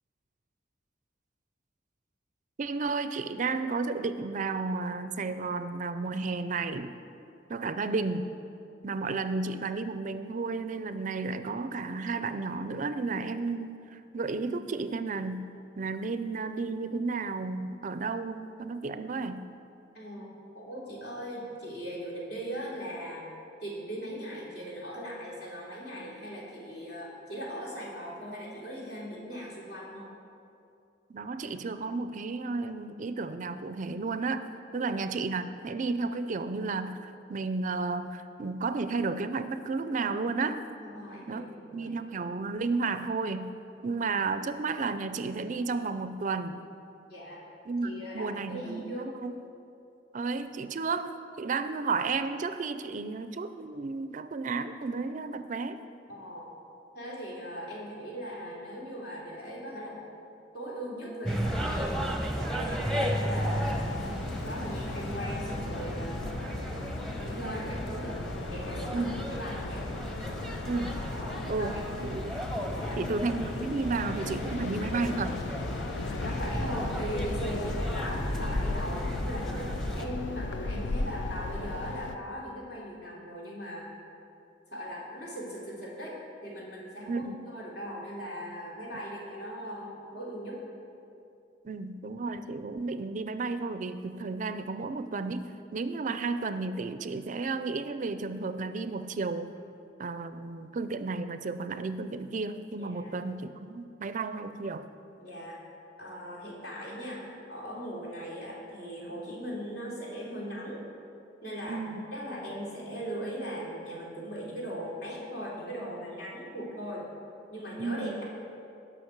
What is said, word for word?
Kinh ơi, chị đang có dự định vào à, Sài Gòn vào mùa hè này cho cả gia đình. Mà mọi lần chị toàn đi một mình thôi, nên lần này lại có cả hai bạn nhỏ nữa, nên là em gợi ý giúp chị xem là là nên à, đi như thế nào, ở đâu cho nó tiện với. À, ủa chị ơi, chị dự định đi á là chị định đi mấy ngày, chị định ở lại Sài Gòn mấy ngày hay là chị ờ, chỉ là ở Sài Gòn thôi hay là chị có đi thêm điểm nào xung quanh không? Đó, chị chưa có một cái ờ, ý tưởng nào cụ thể luôn á. Tức là nhà chị là sẽ đi theo cái kiểu như là mình ờ, có thể thay đổi kế hoạch bất cứ lúc nào luôn á. Ờ, em Đó, hiểu. đi theo kiểu linh hoạt thôi. Nhưng mà trước mắt là nhà chị sẽ đi trong vòng một tuần. Dạ, Nhưng mà chị ờ, mùa đặt vé này thì gì chưa? ơi chị chưa, chị đang hỏi em trước khi chị chốt các phương án rồi mới đặt vé. Ờ, thế thì ờ, em nghĩ là nếu như mà để có thể là tối ưu nhất về phí đi thì có thể là đó là đi Vinpearl xong rồi ờ, nghỉ ngơi tại chỗ được vậy rồi sau đó đi Tô Lại. Ừ. Ừ. Chị từ thành phố đi vào thì chị cũng phải đi máy bay thật. Dạ phải không? Đi xe là phải tàu rất là, em mặc dù em thấy là tàu bây giờ đã có những cái khoang giường nằm rồi nhưng mà sợ là nó xịn xịn xịn xịn đấy thì mình mình sẽ không có nghỉ Ừ. ngơi được đâu nên là máy bay đi cho nó tối ưu nhất. Ừ, đúng rồi, chị cũng định đi máy bay thôi vì cái thời gian thì có mỗi một tuần ý. Nếu như mà hai tuần thì chị, chị sẽ nghĩ đến về trường hợp là đi một chiều à, phương tiện này và chiều còn lại đi phương tiện kia, nhưng mà một tuần thì chỉ có máy bay hai chiều. Dạ, ờ, hiện tại nha, ở mùa này á, thì Hồ Chí Minh nó sẽ hơi nắng nên Ừ. là chắc là em sẽ lưu ý là nhà mình chuẩn bị những cái đồ mát thôi, những cái đồ mà ngắn ngủi thôi nhưng mà Ừ. nhớ đeo khăn.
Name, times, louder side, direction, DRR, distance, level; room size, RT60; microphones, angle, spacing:
voice 1, 2.6-6.9 7.5-8.4 8.8-19.5 31.1-34.5 34.7-40.6 41.3-41.4 41.7-46.6 47.7-49.4 50.1-55.8 63.0-63.2 68.9-69.2 70.6-71.1 71.5-72.3 73.0-75.4 80.7-80.9 87.1-87.4 91.6-99.5 100.0-104.9 111.7-112.0 117.8-118.1, right 4 dB, 45° right, 11 dB, 0.4 m, -33 dB
voice 2, 19.9-23.3 23.6-30.1 34.7-35.0 40.8-42.0 43.8-44.0 47.1-47.4 47.8-49.1 56.1-56.5 56.9-60.0 60.5-62.0 62.3-63.8 64.4-66.2 67.2-68.2 68.5-69.8 71.1-71.8 72.7-73.0 75.8-83.9 84.7-90.6 102.8-103.1 105.2-105.6 106.0-110.8 111.4-117.1 117.5-118.2, equal, 60° left, -5 dB, 3.1 m, -39 dB
sound 1, 61.2-80.1, equal, ahead, 0.9 m, -34 dB
sound 2, 63.3-82.2, left 3 dB, 80° left, 0.5 m, -37 dB
18.0 x 6.1 x 4.6 m, 2.6 s
head